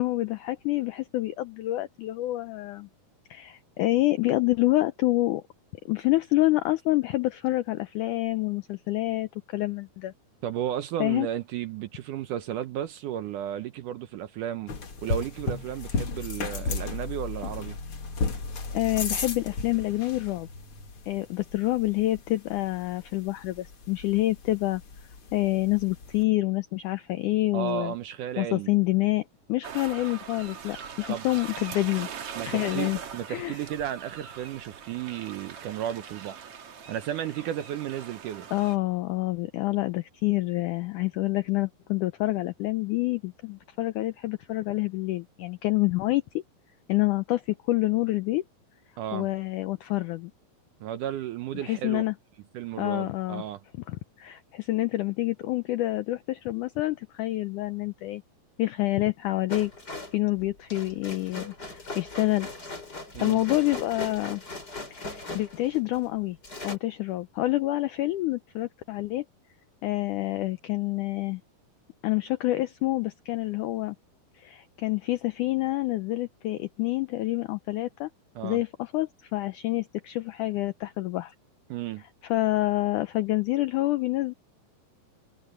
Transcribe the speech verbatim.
هو بيضحكني، بحسه بيقضي الوقت اللي هو ايه، بيقضي الوقت، وفي نفس الوقت انا اصلا بحب اتفرج على الافلام والمسلسلات والكلام من ده. طب هو فاهم. اصلا انت بتشوفي المسلسلات بس ولا ليكي برضو في الافلام؟ ولو ليكي في الافلام بتحب ال- الاجنبي ولا العربي؟ أه بحب الافلام الاجنبي الرعب. أه بس الرعب اللي هي بتبقى في البحر، بس مش اللي هي بتبقى أه ناس بتطير وناس مش عارفة ايه اه اه، مش خيال علمي. ومصاصين دماء. مش خيال علمي خالص، لا طب بحسهم كدابين. ما خيال تحكي علمي. ما تحكي لي كده عن اخر فيلم شفتيه كان رعب في البحر. انا سامع ان في كذا فيلم نزل كده. اه اه اه لا ده كتير. آه، عايزه اقول لك ان انا كنت بتفرج على الافلام دي، كنت بتفرج عليها، بحب اتفرج عليها بالليل، يعني كان من هوايتي ان انا اطفي كل نور البيت و... اه، واتفرج. ما هو ده المود بحيث ان الحلو انا في الفيلم اه الرعب، اه اه. بحيث ان انت لما تيجي تقوم كده تروح تشرب مثلا، تتخيل بقى ان انت ايه، في خيالات حواليك، في نور بيطفي وي- ويشتغل. امم. الموضوع بيبقى بتعيش دراما قوي او بتعيش الرعب. هقول لك بقى على فيلم اتفرجت عليه. آه كان آه انا مش فاكره اسمه، بس كان اللي هو كان في سفينه نزلت اتنين تقريبا او ثلاثه اه. زي في قفص، فعشان يستكشفوا حاجه تحت البحر. امم. ف... فالجنزير اللي هو بينزل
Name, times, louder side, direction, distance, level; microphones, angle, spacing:
voice 1, 0.0-2.9 3.3-5.4 5.9-10.1 11.0-11.3 18.7-20.5 21.1-24.8 25.3-27.9 28.4-29.2 29.5-32.1 32.4-33.0 33.3-33.6 38.5-46.2 46.9-48.4 49.1-50.3 51.6-52.1 52.8-53.4 53.9-58.2 58.6-59.7 60.1-62.5 63.2-64.4 64.9-66.4 66.6-69.3 69.8-71.4 72.0-74.0 74.3-78.1 78.4-81.3 82.2-84.3, left 18 dB, 80° left, 1.8 m, -27 dB
voice 2, 10.4-14.8 15.0-17.8 27.5-28.8 31.1-31.3 32.4-36.5 36.9-38.5 49.0-49.3 50.8-52.0 52.5-53.6 63.1-63.4 78.4-78.6 81.7-82.0, right 11 dB, 70° right, 2.0 m, -33 dB
sound 1, 14.7-26.2, left 4 dB, 40° left, 2.7 m, -35 dB
sound 2, 29.6-38.8, right 7 dB, 50° right, 2.3 m, -41 dB
sound 3, 59.5-66.1 66.4-66.8, left 2 dB, 25° left, 6.7 m, -39 dB
omnidirectional pair, 4.4 m